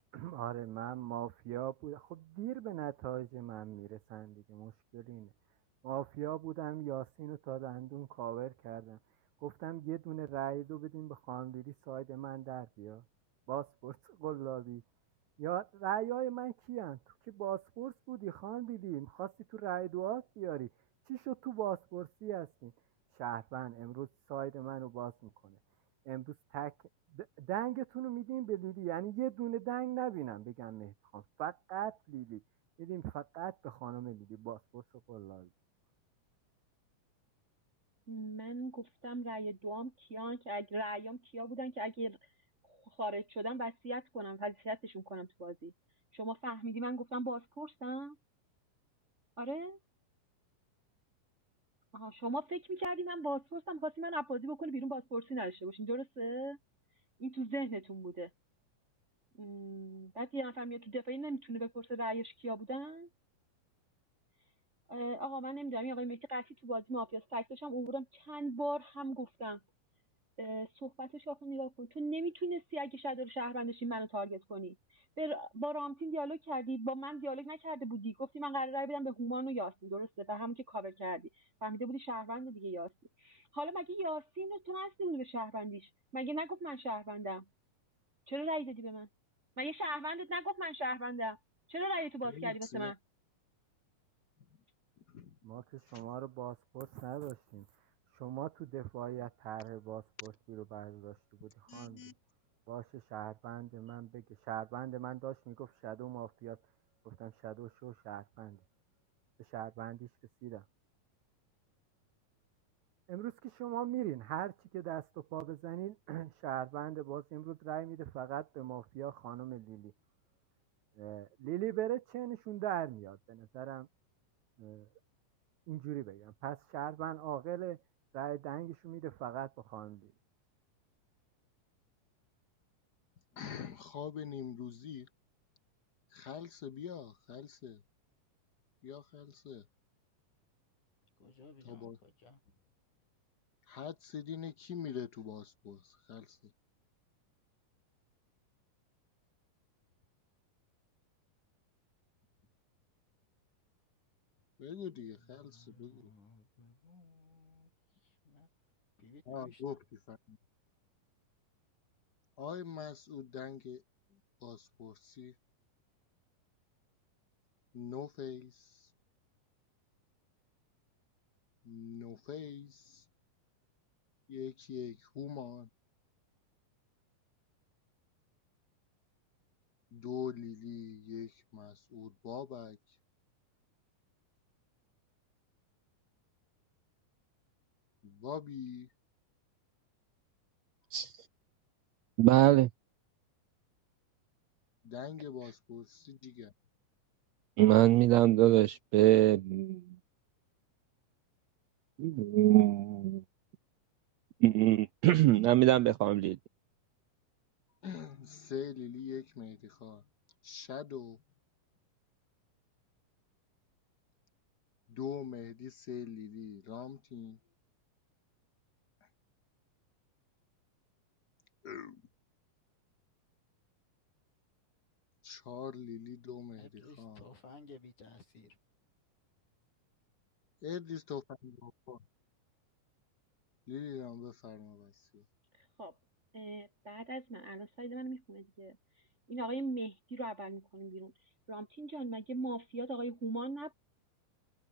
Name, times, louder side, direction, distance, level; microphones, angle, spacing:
voice 1, 0.1-5.3 5.8-9.0 9.4-13.0 13.5-14.8 15.4-20.7 21.1-22.7 23.2-25.6 26.1-26.7 27.1-32.4 32.8-34.8 35.1-35.5 95.4-97.7 98.1-102.0 102.7-106.6 107.1-108.6 109.4-110.1 110.4-110.6 113.1-119.9 121.0-123.9 124.6-124.9 125.7-127.8 128.1-130.1, right 13 dB, 75° right, 1.9 m, -40 dB
voice 2, 38.1-42.2 43.0-45.7 46.1-48.2 49.4-49.8 51.9-56.6 57.2-58.3 59.4-63.1 64.9-69.6 70.4-81.3 81.6-82.9 83.2-87.4 88.3-89.1 89.6-91.4 91.7-93.0 235.8-235.9 236.3-238.8 239.3-241.1 241.5-243.7, right 1 dB, 25° right, 1.8 m, -39 dB
voice 3, 92.2-92.9 95.1-95.4 95.9-96.1 101.7-102.1 133.3-135.1 136.1-137.8 138.8-139.6 141.6-142.0 143.7-146.4 154.6-156.1 159.3-160.4 162.4-163.8 164.4-165.3 167.7-168.9 171.6-173.0 174.3-175.7 179.9-183.0 188.0-188.9 194.8-196.5 207.8-210.0 210.4-211.2 214.9-217.4 219.0-219.1 221.6-222.0 225.2-227.2 230.6-232.0 233.7-235.2, left 8 dB, 75° left, 0.9 m, -44 dB
voice 4, 141.2-142.6 155.2-157.7 158.0-158.5 159.0-159.8 226.6-228.6, left 4 dB, 60° left, 7.9 m, -57 dB
voice 5, 192.2-192.7 197.6-199.8 202.0-203.2 204.4-206.4, right 16 dB, 90° right, 1.5 m, -24 dB
omnidirectional pair, 3.9 m